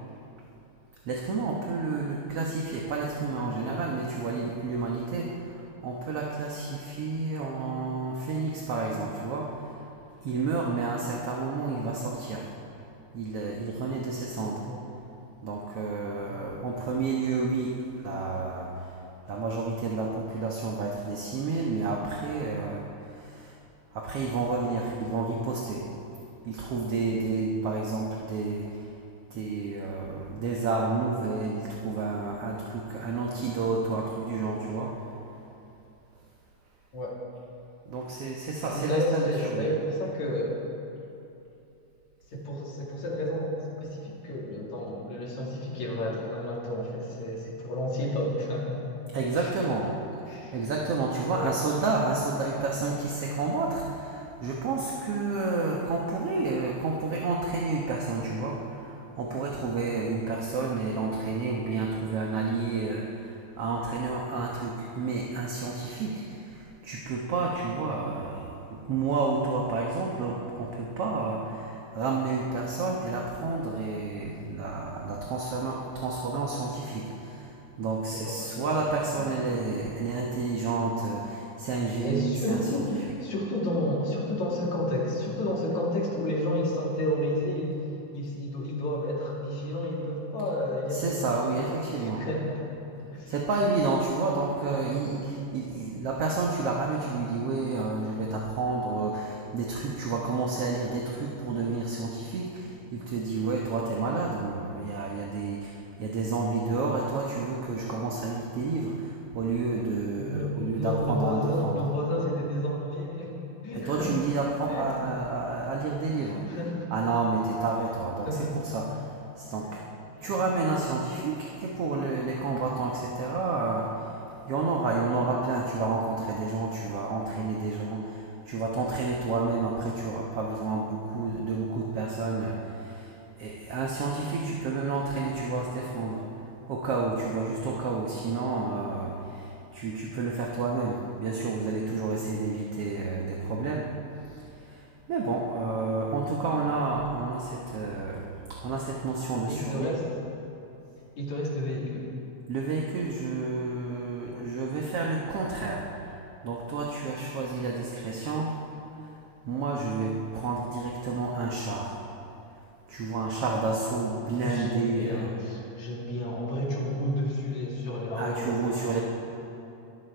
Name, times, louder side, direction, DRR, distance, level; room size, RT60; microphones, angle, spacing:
voice 1, 1.1-9.6 10.2-12.5 13.1-14.6 15.4-18.9 19.3-22.8 23.2-23.5 23.9-25.9 26.5-28.8 29.3-35.0 37.9-39.7 49.1-50.0 50.3-77.5 77.8-82.8 90.9-92.3 93.3-111.8 113.7-116.4 116.9-118.3 118.7-118.9 119.4-119.8 120.2-124.1 124.5-133.1 133.4-136.2 136.7-143.9 144.3-144.4 144.7-148.2 148.5-149.9 152.5-155.8 156.4-158.6 159.4-162.0 162.9-165.2 168.2-169.0, right 3 dB, 60° right, -1 dB, 2.0 m, -30 dB
voice 2, 38.7-40.6 42.3-43.5 43.8-48.9 49.3-49.5 50.3-50.6 51.2-51.6 78.3-78.7 79.2-79.3 82.0-87.8 88.1-92.6 93.1-93.3 94.7-95.1 110.2-113.4 113.6-114.2 114.7-115.1 116.1-116.9 118.2-118.6 119.6-119.8 120.3-120.4 145.7-145.8 149.5-150.1 151.2-152.1 154.3-154.5 164.4-169.0, equal, 65° left, -3 dB, 3.8 m, -31 dB
23.5 x 13.5 x 4.5 m, 2.9 s
omnidirectional pair, 3.5 m